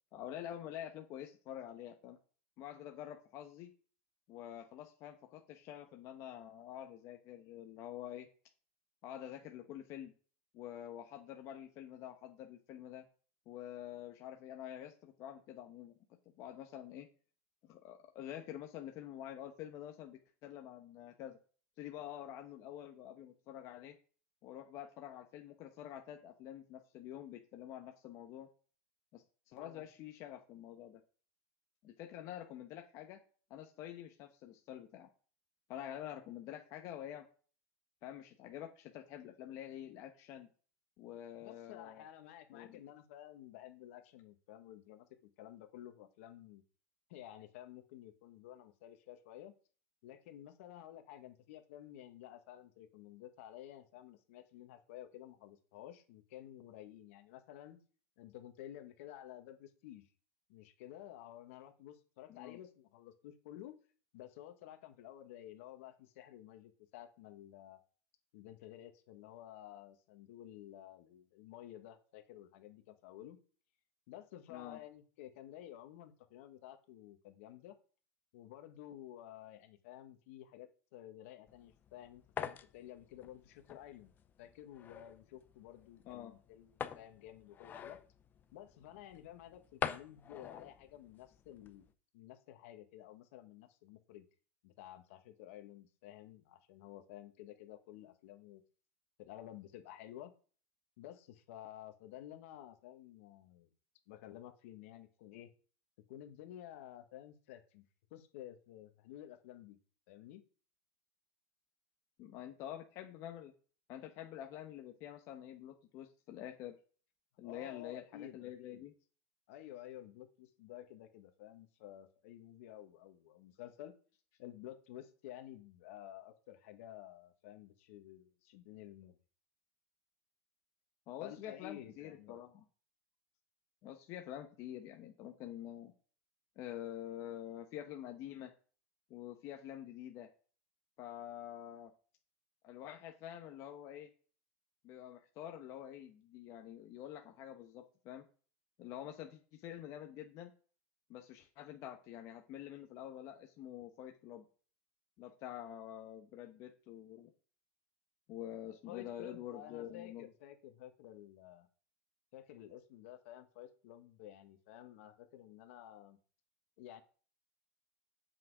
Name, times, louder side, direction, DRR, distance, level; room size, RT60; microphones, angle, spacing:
voice 1, 0.1-2.2 2.6-3.7 4.3-8.3 9.0-10.1 10.5-13.1 13.5-15.9 16.4-17.1 17.7-21.4 21.8-23.9 24.4-28.5 29.1-31.0 31.8-33.2 33.5-35.1 35.7-37.3 38.0-40.5 41.0-42.0 42.5-42.8 62.3-62.6 74.5-74.8 86.0-86.3 112.2-113.5 113.9-116.8 117.4-118.9 131.1-132.6 133.8-135.9 136.6-138.5 139.1-140.3 141.0-141.9 142.6-144.1 144.8-148.3 148.8-150.5 151.1-154.4 155.2-157.3 158.3-160.3, left 11 dB, 45° left, 3 dB, 1.1 m, -47 dB
voice 2, 41.4-46.6 47.1-49.5 50.0-57.8 58.2-60.1 60.5-63.8 64.1-67.8 68.3-73.4 74.1-77.7 78.3-84.1 84.4-88.0 88.5-91.9 92.1-94.2 94.6-98.6 99.2-100.3 101.0-103.7 104.1-105.5 106.1-109.8 110.1-110.4 117.4-118.8 119.5-123.9 124.4-129.1 131.2-132.4 158.9-161.7 162.3-166.2 166.8-167.0, left 12 dB, 65° left, 7 dB, 1.6 m, -52 dB
sound 1, 81.5-91.9, left 8 dB, 25° left, 0.7 m, -47 dB
7.7 x 6.0 x 4.9 m, 0.40 s
supercardioid pair, 135°, 8 cm